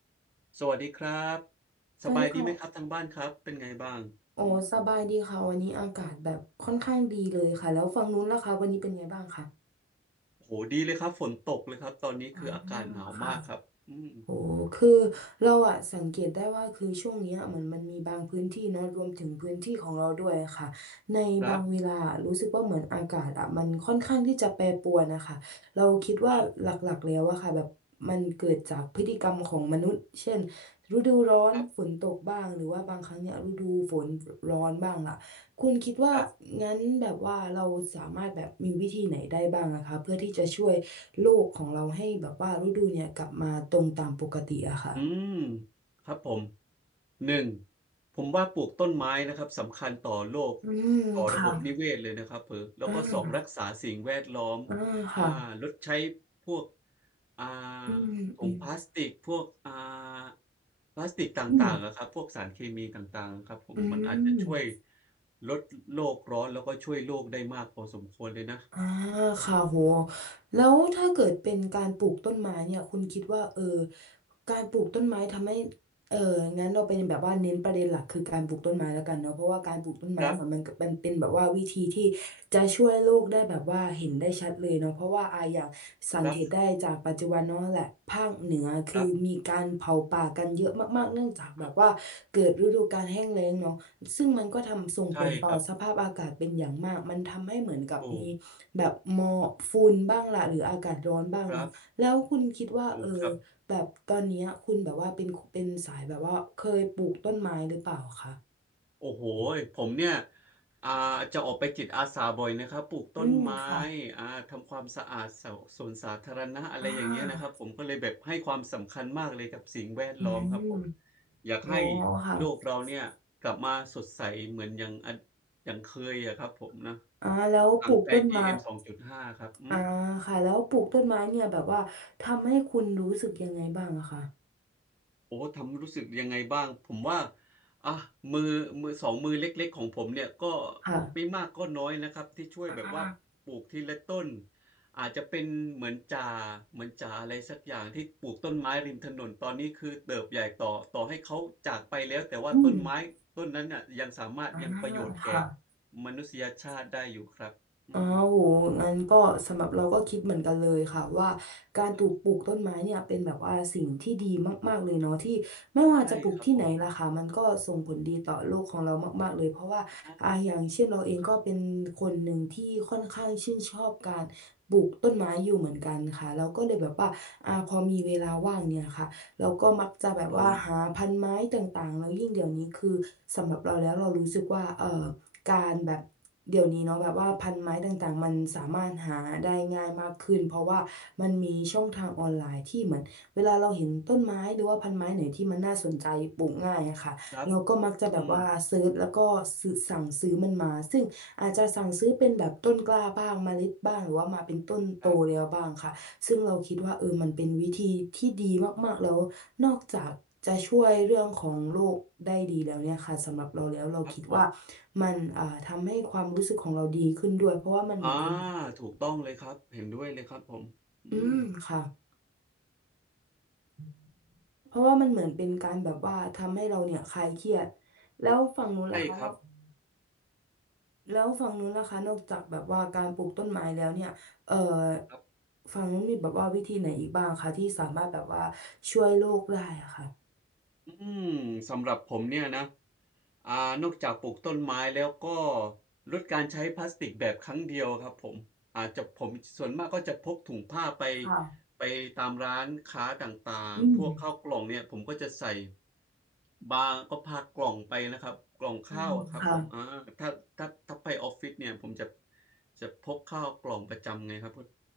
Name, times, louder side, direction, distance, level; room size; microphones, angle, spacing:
voice 1, 0.5-1.4 2.0-4.1 4.4-4.8 10.5-13.6 13.9-14.2 21.4-21.6 26.3-26.4 31.5-31.6 36.1-36.2 44.9-45.6 46.1-46.5 47.2-47.6 48.2-50.6 51.2-54.7 55.2-56.1 56.5-56.6 57.4-58.0 58.4-60.3 61.0-63.4 63.7-64.2 64.5-64.7 65.4-68.6 80.2-80.3 86.2-86.3 88.9-89.0 91.6-91.7 95.1-95.6 98.0-98.3 101.5-101.7 102.9-103.3 109.0-110.2 110.8-120.8 121.4-122.0 122.3-123.1 123.4-125.2 125.7-127.0 127.8-129.8 135.3-137.3 137.8-140.7 141.2-143.1 143.5-144.4 145.0-153.1 153.4-155.4 155.9-157.5 157.9-158.2 166.1-166.3 166.6-166.7 170.1-170.2 180.3-180.6 197.3-197.5 198.2-198.4 205.0-205.1 214.3-214.4 218.0-220.7 221.0-221.4 228.9-229.3 240.9-242.7 243.4-245.7 246.1-248.4 248.7-251.3 251.8-255.7 256.6-260.7 261.0-262.1 262.8-264.6, right 2 dB, 10° right, 0.4 m, -35 dB
voice 2, 2.1-2.5 4.4-9.5 12.4-13.4 14.3-27.7 28.0-45.0 50.6-51.6 52.9-53.3 54.7-55.4 57.9-58.7 61.5-61.8 63.8-64.6 68.7-73.9 74.5-75.7 76.1-93.8 94.1-98.4 98.7-101.7 102.0-103.4 103.7-108.3 113.2-113.9 116.8-117.4 120.2-120.9 121.7-122.4 127.2-128.6 129.7-134.3 140.8-141.1 142.8-143.1 152.5-152.9 154.5-155.5 157.9-185.1 185.5-186.0 186.5-210.1 210.4-214.5 214.9-218.4 221.1-221.9 223.8-224.1 224.7-227.7 228.2-229.3 231.1-235.0 235.7-240.1 251.2-251.5 253.7-254.2 258.9-259.7, right 2 dB, 60° right, 0.7 m, -28 dB
2.3 x 2.2 x 2.9 m
head